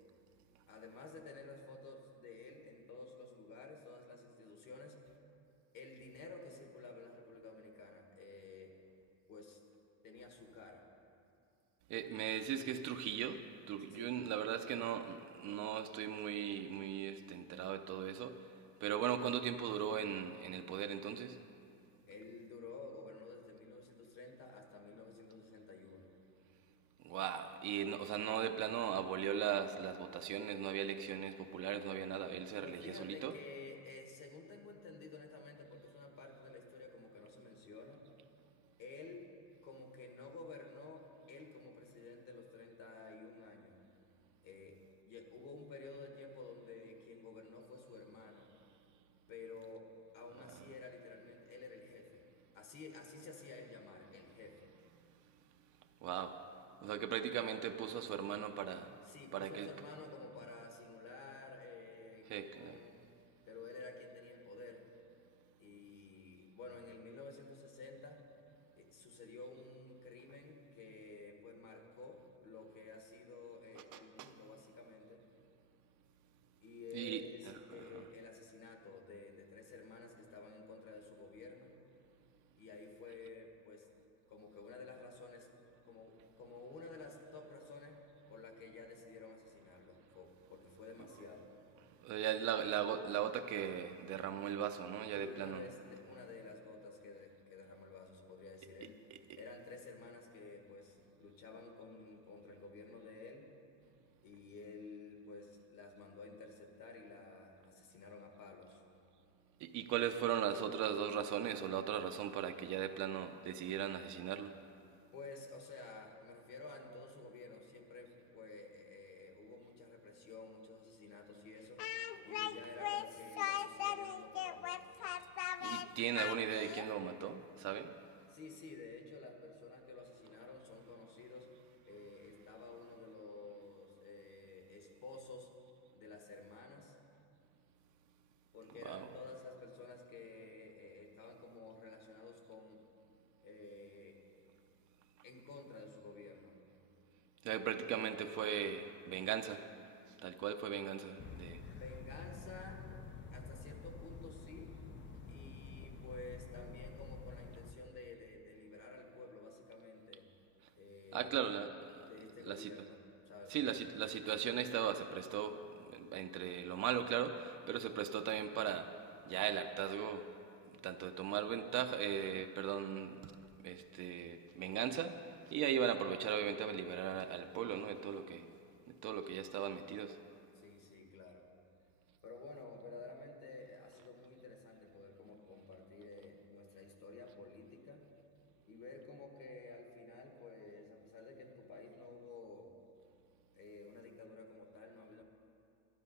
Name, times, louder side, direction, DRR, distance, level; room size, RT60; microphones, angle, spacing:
voice 1, 0.7-5.0 5.7-8.8 9.3-9.6 10.0-10.8 13.9-14.2 22.1-26.1 32.6-38.1 38.8-39.3 39.6-43.8 44.4-44.8 45.1-48.5 49.3-49.9 50.1-52.2 52.5-54.7 59.0-63.0 63.5-64.8 65.6-68.2 68.8-75.2 76.6-81.7 82.6-83.9 84.3-85.5 85.8-88.0 88.3-91.5 95.1-99.0 99.4-103.5 104.2-108.8 115.1-121.8 122.2-124.9 128.3-131.5 131.9-135.5 135.9-137.0 138.5-142.8 143.4-144.2 145.2-146.6 151.7-152.8 153.3-154.7 155.3-160.3 160.8-161.3 162.0-163.0 163.3-163.9 180.5-181.5 182.2-188.1 188.6-192.7 193.5-195.2, left 3 dB, 50° left, 4 dB, 1.8 m, -52 dB
voice 2, 11.9-13.4 13.7-18.3 18.8-21.4 27.0-33.3 56.0-56.4 56.8-58.9 59.3-59.7 62.3-62.8 73.9-74.3 76.9-77.2 92.0-95.6 109.6-114.5 125.2-125.3 125.6-128.0 138.8-139.1 147.4-149.6 150.1-151.6 161.1-162.0 162.5-162.7 163.5-168.9 169.3-170.3 170.7-175.2 175.5-178.5 178.9-180.2, right 9 dB, 45° right, 7 dB, 0.6 m, -38 dB
Speech, 121.8-126.9, left 13 dB, 85° left, 0.6 m, -39 dB
sound 1, 151.2-157.7, left 5 dB, 25° left, 0.5 m, -49 dB
12.5 x 11.5 x 5.5 m, 2.5 s
cardioid pair, 155°, 43 cm